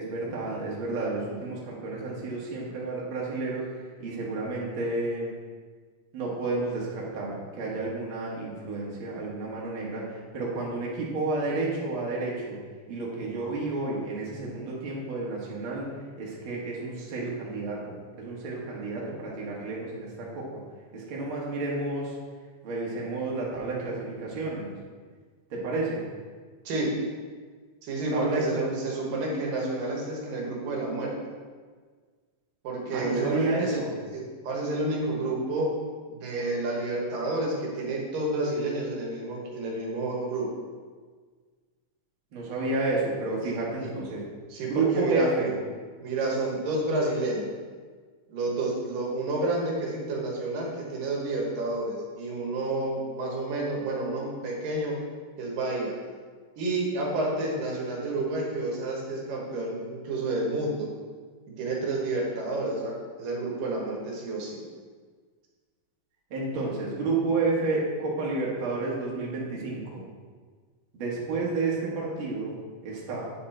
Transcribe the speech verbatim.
Es verdad, es verdad, los últimos campeones han sido siempre bra- brasileños y seguramente no podemos descartar que haya alguna influencia, alguna mano negra, pero cuando un equipo va derecho, va derecho. Y lo que yo vi hoy en ese segundo tiempo del Nacional es que es un serio candidato, es un serio candidato para llegar lejos en esta Copa. Es que nomás miremos, revisemos la tabla de clasificaciones. ¿Te parece? Sí, sí, sí, Tabla porque de se, se clasificaciones. supone que Nacional es, es en el grupo de la muerte, porque Ah, no es el, sabía es el, eso. eh, parce, es el único grupo de la Libertadores que tiene dos brasileños en el mismo, en el mismo grupo. No sabía eso, pero fíjate Sí, entonces. sí, porque Grupo mira, F. mira, son dos brasileños. Los dos, lo- uno grande que es internacional, que tiene dos Libertadores, y uno más o menos, bueno, uno pequeño, que es Bahía. Y aparte, Nacional de Uruguay, que vos sabes que es campeón incluso del mundo, y tiene tres Libertadores, o sea, es el grupo de la muerte sí o sí. Entonces, Grupo F, Copa Libertadores dos mil veinticinco. Después de este partido está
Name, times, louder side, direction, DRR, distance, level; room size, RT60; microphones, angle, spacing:
voice 1, 0.0-5.3 6.1-12.6 12.9-15.9 16.2-20.6 20.9-22.1 22.6-24.7 25.5-26.0 28.1-28.6 32.9-33.9 42.3-44.2 44.7-45.5 66.3-70.0 70.9-72.6 72.8-73.3, right 3 dB, 45° right, -4 dB, 1.8 m, -31 dB
voice 2, 27.8-31.1 32.6-33.8 34.1-35.7 36.1-40.5 43.4-43.5 43.8-43.9 44.5-45.5 46.0-47.5 48.3-54.9 55.4-55.9 56.6-60.9 61.6-62.9 63.2-64.6, right 2 dB, 75° right, -2 dB, 3.0 m, -30 dB
8.9 x 5.8 x 4.3 m, 1.5 s
omnidirectional pair, 4.0 m